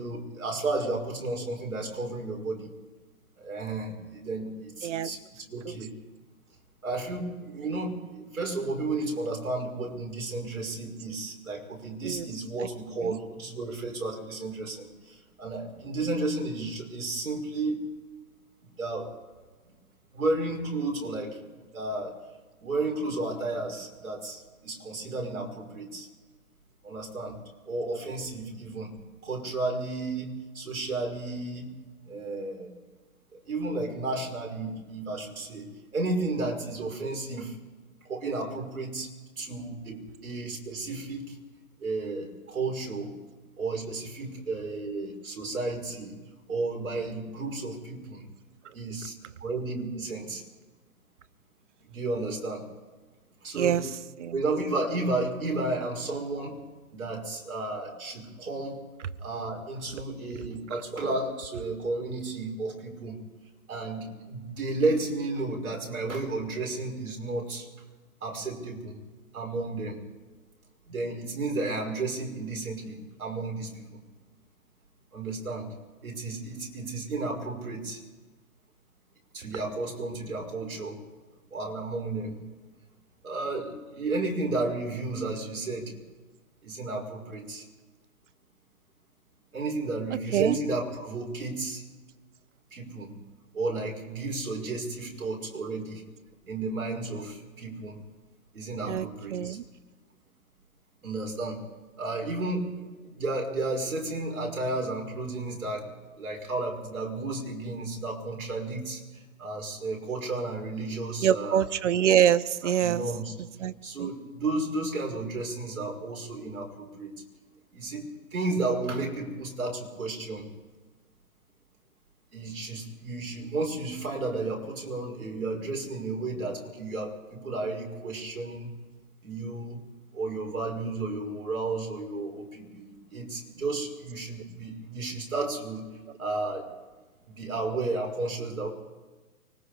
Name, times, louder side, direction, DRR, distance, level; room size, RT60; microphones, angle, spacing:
voice 1, 0.0-2.7 3.4-5.9 6.8-14.9 15.4-17.8 18.8-19.1 20.1-21.3 21.7-22.1 22.6-26.1 26.8-27.3 27.7-28.9 29.2-31.7 32.1-32.7 33.5-35.6 35.9-37.5 38.1-39.1 39.4-41.3 41.8-43.1 43.6-46.1 46.5-48.2 48.7-49.1 49.4-50.4 51.9-52.6 53.4-53.8 54.3-56.6 56.9-58.8 59.2-63.2 63.7-67.7 68.2-69.0 69.3-70.0 70.9-73.9 75.1-75.7 76.0-78.0 79.3-81.0 81.5-82.4 83.2-85.9 86.6-87.6 89.5-91.8 92.7-93.1 93.5-96.0 96.5-98.0 98.5-99.6 101.0-101.6 102.0-105.9 106.2-109.0 109.4-111.7 112.8-113.3 113.8-117.1 117.7-120.4 122.3-128.7 129.2-129.8 130.1-135.8 136.2-136.6 137.4-138.7, right 2 dB, 75° right, 1 dB, 5.7 m, -32 dB
voice 2, 53.6-53.9 54.2-54.4 90.3-90.6 98.9-99.6 111.2-113.0 113.6-113.7 114.0-114.1, right 9 dB, 55° right, 17 dB, 1.0 m, -25 dB
24.5 x 21.0 x 5.1 m, 1.3 s
hypercardioid pair, 145°, 43 cm